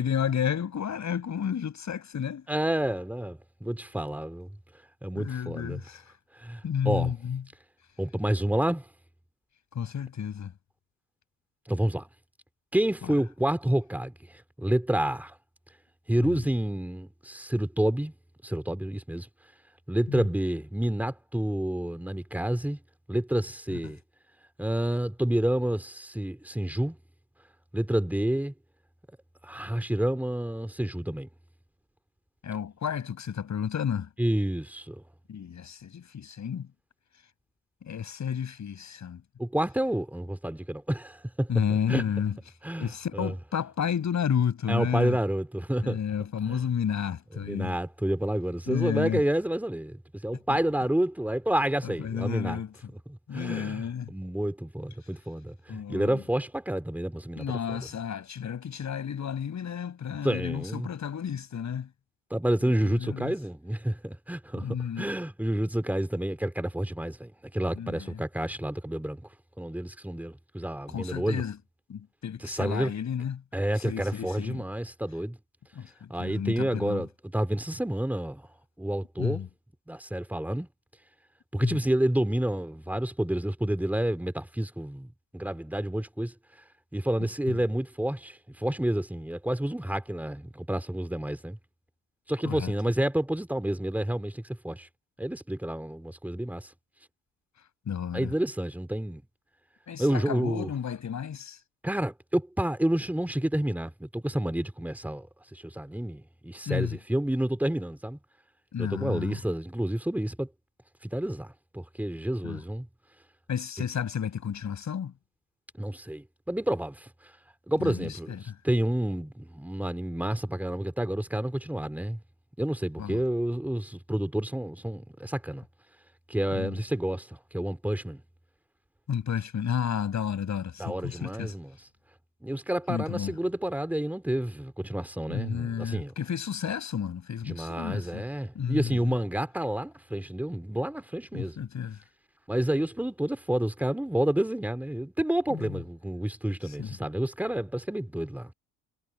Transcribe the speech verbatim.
ganhou a guerra com, né, com o Jutsu sexy, né? É, não, vou te falar, viu? É muito Meu foda. Deus. Ó, hum. vamos pra mais uma lá? Com certeza. Então vamos lá. Quem foi Bora. o quarto Hokage? Letra A, Hiruzen Sarutobi, Sarutobi, isso mesmo. Letra B, Minato Namikaze. Letra C, uh, Tobirama Senju. Letra D, Hashirama Senju também. É o quarto que você tá perguntando? Isso. Ih, essa é difícil, hein? Essa é difícil. O quarto é o... Não vou dar dica, não. É, esse é o papai do Naruto. É né? o pai do Naruto. É, o famoso Minato. O Minato, ia falar agora. Se você é. souber quem é, você vai saber. Tipo assim, é o pai do Naruto, aí, ah, já sei. É o Minato. É. Muito foda, muito foda. Hum. E ele era forte pra caralho também, né? O Minato Nossa, tiveram que tirar ele do anime, né? Pra Sim. ele não ser o protagonista, né? Tá parecendo o Jujutsu Kaisen? Hum. O Jujutsu Kaisen também, aquele cara é forte demais, velho. Aquele lá que parece um Kakashi lá do cabelo branco. Qual é o nome dele? Esqueci o nome dele. Que usa a mina no olho. Teve que saber ele, né? É, aquele sim, cara sim, é forte sim. demais, você tá doido. Nossa, Aí tem agora, pena. eu tava vendo essa semana ó, o autor hum. da série falando. Porque, tipo assim, ele domina vários poderes. Os poderes dele é metafísico, gravidade, um monte de coisa. E falando, esse, ele é muito forte. Forte mesmo, assim. É quase que usa um hack lá, em comparação com os demais, né? Só que, assim, mas é proposital mesmo, ele é, realmente tem que ser forte. Aí ele explica lá algumas coisas bem massa. Não, é interessante, não tem... Mas eu, acabou, eu, não vai ter mais? Cara, eu, pá, eu não, não cheguei a terminar. Eu tô com essa mania de começar a assistir os animes, e séries hum. e filmes, e não tô terminando, sabe? Eu tô com uma lista, inclusive, sobre isso pra finalizar. Porque, Jesus, viu? Mas você sabe se vai ter continuação? Não sei. É bem provável. Igual, por exemplo, tem um, um anime massa pra caramba que até agora os caras não continuaram, né? Eu não sei, porque uhum. os, os produtores são, são... É sacana. Que é, uhum. não sei se você gosta, que é o One Punch Man. One Punch Man, ah, da hora, da hora. Da sim, hora demais, moço. E os caras pararam na segunda temporada e aí não teve continuação, né? É, assim, porque fez sucesso, mano. Fez demais, sucesso. é. Uhum. E assim, o mangá tá lá na frente, entendeu? Lá na frente mesmo. Com certeza. Mas aí os produtores é foda, os caras não voltam a desenhar, né? Tem bom problema com o estúdio também, Sim. você sabe? Os caras parece que é meio doido lá.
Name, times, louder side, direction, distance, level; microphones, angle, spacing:
voice 1, 0.0-2.5 5.2-6.0 6.6-7.4 9.7-10.5 13.0-13.1 16.2-16.4 20.1-20.3 23.7-23.8 32.4-34.1 35.3-36.7 37.8-39.2 41.5-42.4 42.8-45.2 45.8-47.8 48.7-49.2 50.5-50.6 51.8-52.7 53.3-54.1 55.7-56.2 57.4-61.9 62.6-63.3 64.5-65.1 67.7-68.2 70.9-71.6 71.9-73.4 73.8-74.7 75.7-77.1 79.2-79.5 81.6-81.8 87.2-87.6 92.4-92.7 97.9-98.3 99.9-101.6 106.7-107.0 108.7-109.4 112.4-112.6 113.5-115.1 117.8-118.6 123.0-123.2 126.5-126.8 129.1-131.6 132.9-133.4 135.3-138.2 138.5-139.2 141.3-142.0 145.5-145.8 146.6-147.0, left 8 dB, 50° left, 7.6 m, -32 dB
voice 2, 2.5-4.5 5.0-5.8 6.4-7.1 8.0-8.8 11.7-12.1 12.7-14.1 14.6-15.3 16.1-18.1 18.4-19.3 19.9-22.8 23.1-24.0 24.6-27.0 27.7-28.5 29.4-31.3 34.2-35.0 39.4-41.5 41.9-42.0 42.6-43.3 44.7-46.0 46.5-46.6 47.4-52.6 53.1-57.9 60.1-60.9 62.3-64.7 65.0-69.2 69.6-71.4 72.4-72.9 73.5-75.4 76.1-78.5 78.8-79.4 79.9-80.7 81.5-86.3 86.9-91.6 92.3-94.9 95.2-96.7 98.1-99.2 100.0-100.7 101.8-108.2 108.8-110.5 111.0-112.9 115.8-117.1 117.7-122.2 122.6-125.6 126.3-128.2 130.8-131.7 132.4-136.1 137.4-141.6 142.5-148.5, right 1 dB, 5° right, 3.3 m, -29 dB
supercardioid pair, 70°, 37 cm